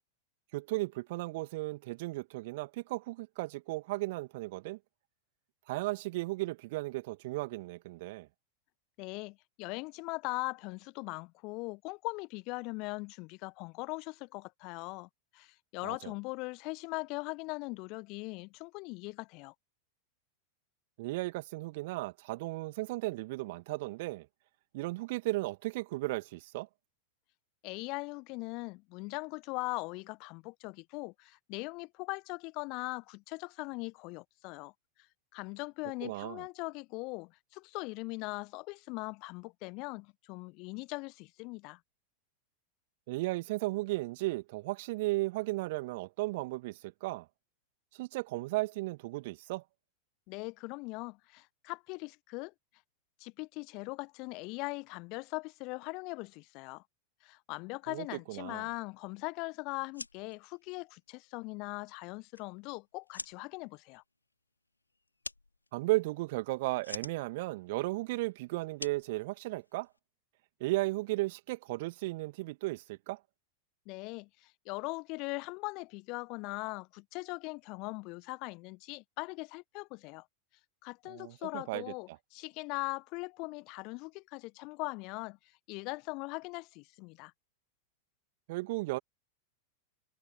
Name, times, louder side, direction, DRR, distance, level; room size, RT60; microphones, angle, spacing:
voice 1, 0.5-4.8 5.7-8.3 15.8-16.1 21.0-24.3 24.7-26.7 36.0-36.4 43.1-47.3 47.9-49.6 57.9-58.7 65.7-69.9 70.6-73.2 81.1-81.9 88.5-89.0, right 20 dB, 50° right, 2.6 m, -35 dB
voice 2, 9.0-19.5 27.6-34.7 35.3-41.8 50.3-52.5 53.2-56.8 57.2-64.0 73.9-80.2 80.8-85.4 85.7-87.3, left 27 dB, 40° left, 1.3 m, -40 dB
sound 1, 59.8-70.0, left 3 dB, 80° left, 4.2 m, -49 dB
open air
figure-of-eight pair, 90°, 0 cm